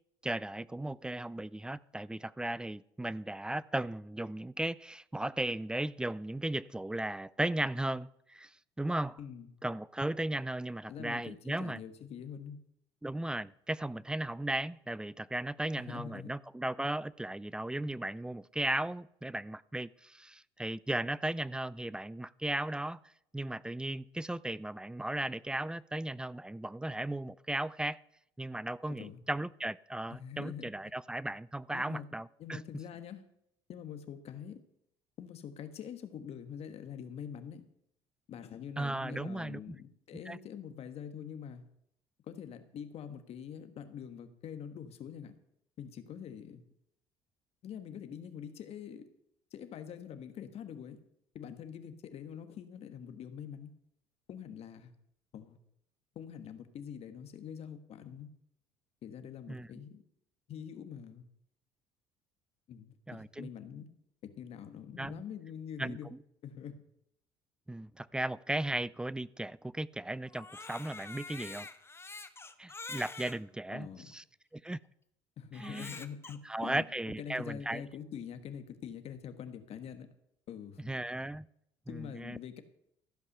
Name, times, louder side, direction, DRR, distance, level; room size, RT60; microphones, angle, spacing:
voice 1, 0.2-9.2 9.6-11.8 13.0-23.0 23.3-28.0 28.4-32.6 38.8-39.8 40.3-40.4 59.5-59.7 63.1-63.5 65.0-65.2 65.8-66.2 67.7-71.7 72.6-74.2 74.5-74.8 75.5-76.0 76.4-77.8 80.8-81.5 81.9-82.4, right 1 dB, 5° right, 21 dB, 0.4 m, -36 dB
voice 2, 9.2-9.5 10.9-12.6 15.7-16.3 28.9-29.2 30.1-30.7 31.7-32.1 32.4-33.2 33.7-34.6 35.2-37.6 38.3-41.6 42.3-45.4 45.8-46.6 47.6-49.1 49.5-51.0 51.3-53.7 54.3-54.9 55.3-55.6 56.1-58.3 59.0-60.0 60.5-61.3 62.7-63.9 64.2-66.1 66.4-66.8 73.7-74.1 75.4-80.1 80.5-80.9 81.9-82.6, left 8 dB, 55° left, 10 dB, 1.3 m, -45 dB
Crying sobbing, 70.3-73.4 74.1-74.2 75.5-76.4, left 3 dB, 20° left, 1.0 m, -45 dB
14.0 x 5.5 x 6.7 m, 0.76 s
supercardioid pair, 70°, 12 cm